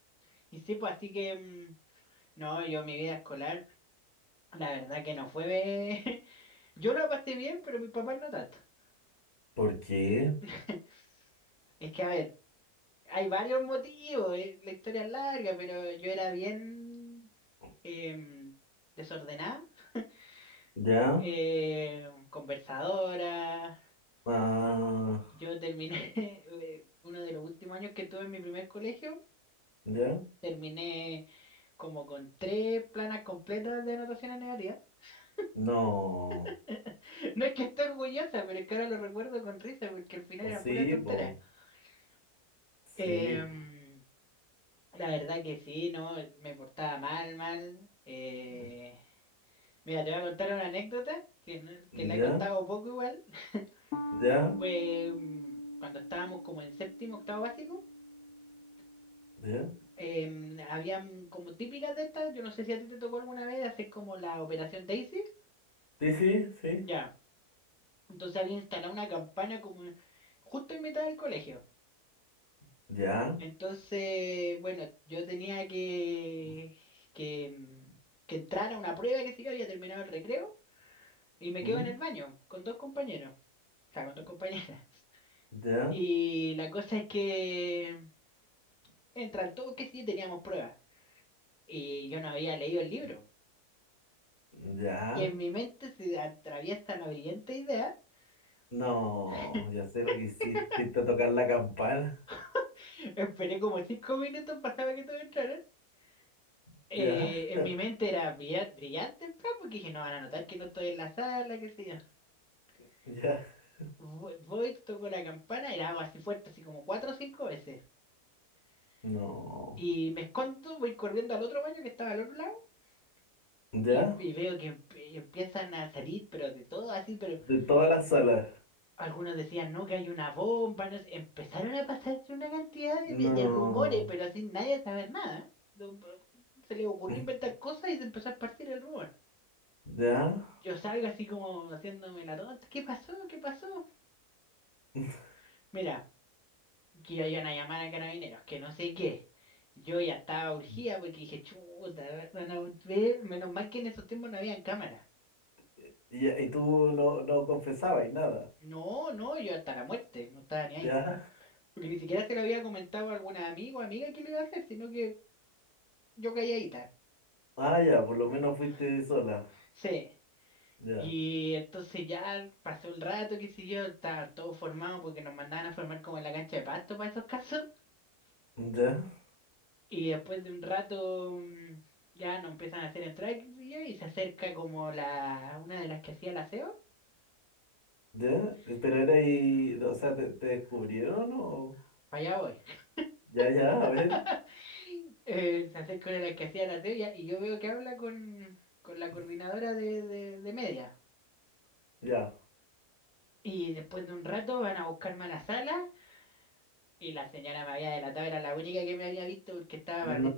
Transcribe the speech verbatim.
Y sí, pues así que... mm, no, yo mi vida escolar, la verdad que no fue... Yo lo pasé bien, pero mis papás no tanto. ¿Por qué? Es que, a ver, hay varios motivos, eh, la historia es larga, pero yo era bien em, desordenada, ¿Ya? eh, conversadora. Ah, Yo terminé, eh, uno de los últimos años que tuve en mi primer colegio, ¿ya? terminé como con tres planas completas de anotaciones negativas. No. No es que esté orgullosa, pero es que ahora lo recuerdo con risa porque al final era pura Sí, tontería. po. Sí. Em, la verdad que sí, ¿no? Me portaba mal, mal. Eh, mira, te voy a contar una anécdota que, no- que la he ¿Ya? contado poco igual. ¿Ya? Fue mm, cuando estábamos como en séptimo, octavo básico. ¿Ya? em, habían como típicas de estas, yo no sé si a ti te tocó alguna vez hacer como la operación Daisy. Sí, sí, sí. Ya. Entonces había instalado una campana como justo en mitad del colegio. ¿Ya? Entonces, bueno, yo tenía que, que, que entrar a una prueba que sí que había terminado el recreo y me quedo en el ¿Mm? baño con dos compañeros, o sea, con dos compañeras. ¿Ya? Y la cosa es que entran todos que sí teníamos pruebas y yo no había leído el libro. Y ¿Ya? en mi mente se atraviesa la brillante idea. No, ya sé lo que hiciste, fuiste a tocar la campana. Esperé como cinco minutos para que todos entraran. ¿Ya? Eh, en mi mente era brilla- brillante el plan porque dije, no van a notar que no estoy en la sala, qué sé yo. ¿Ya? Voy, voy, toco la campana y la hago así fuerte, así como cuatro o cinco veces. No. Y me escondo, voy corriendo al otro baño que estaba al otro lado y, ¿Ya? y veo que emp- empiezan a salir, pero de todo así, pero De toda la sala. algunos decían, no, que hay una bomba, no sé. Empezaron a pasarse una cantidad de, de rumores, No. pero así nadie sabe nada. No- Se le ocurrió inventar cosas y se empezó a esparcir el rumor. ¿Ya? Yo salgo así como haciéndome la tonta. ¿Qué pasó? ¿Qué pasó? Mira, que iban a llamar a carabineros, que no sé qué. Yo ya estaba urgida porque dije, chuta, van a ver, menos mal que en esos tiempos no había cámara. Y, y tú no, no confesabas y nada. No, no, yo hasta la muerte, no estaba ni ahí. ¿Ya? Porque ni siquiera se lo había comentado a alguna amigo o amiga que lo iba a hacer, sino que yo calladita. Ah, ya, por lo menos fuiste sola. Sí. Ya. Y entonces ya pasó el rato, qué sé yo, estaba todo formado porque nos mandaban a formar como en la cancha de pasto para esos casos. ¿Ya? Y después de un rato mm, ya nos empiezan a hacer entrar y se acerca como la una de las que hacía el aseo. ¿Ya? Pero era ahí, o sea, ¿te, te descubrieron o...? Para allá voy. Ya, ya, a ver. Eh, se acerca una de las que hacía el aseo y, y yo veo que habla con, con la coordinadora de, de, de media. Ya. Y después de un rato van a buscarme a la sala y la señora me había delatado, era la única que me había visto porque estaba No,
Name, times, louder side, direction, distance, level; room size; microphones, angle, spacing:
voice 1, 0.5-1.7 2.4-3.6 4.5-8.6 10.4-11.0 11.8-12.3 13.0-17.3 17.8-18.5 19.0-20.7 21.2-23.9 25.4-29.2 30.4-34.8 35.0-35.5 36.7-41.3 41.6-42.0 43.0-44.0 44.9-49.0 49.9-51.2 51.5-53.9 54.6-57.8 60.0-65.3 66.8-67.1 68.1-71.6 73.4-77.8 78.3-81.1 81.4-83.3 83.9-84.8 85.9-88.1 89.1-90.7 91.1-91.2 91.7-93.2 95.1-97.9 99.3-99.7 100.1-100.2 100.5-100.8 102.3-105.6 106.9-112.0 114.0-117.8 119.8-122.6 123.9-127.5 129.0-135.5 135.8-136.2 136.6-139.1 140.6-143.8 145.5-146.0 147.0-155.0 158.6-160.9 161.8-165.1 166.2-166.9 168.7-168.8 169.8-170.1 170.6-170.7 171.0-177.6 179.9-181.8 182.1-186.7 192.1-192.8 194.1-198.5 198.8-200.9 203.4-206.3 207.0-210.3, left 1 dB, 5° left, 0.8 m, -37 dB
voice 2, 9.6-10.4 17.6-17.7 20.8-21.3 24.3-25.3 29.9-30.2 35.6-36.5 40.4-41.3 43.1-43.4 48.5-48.7 51.9-52.4 54.1-54.6 59.4-59.7 66.0-66.8 72.9-73.4 81.6-81.9 85.5-86.0 94.6-95.3 98.7-102.2 107.0-107.7 113.1-113.5 113.8-113.9 119.0-119.8 123.7-124.2 127.5-128.5 133.1-134.0 137.1-137.2 139.9-140.5 144.9-145.3 155.8-158.5 160.8-161.2 167.6-169.5 170.8-171.1 178.6-179.1 188.1-191.8 193.3-194.2 202.0-202.3 210.0-210.3, left 2 dB, 45° left, 1.7 m, -30 dB
sound 1, 53.9-60.7, left 1 dB, 85° left, 1.3 m, -42 dB
6.4 x 2.4 x 2.3 m
omnidirectional pair, 1.7 m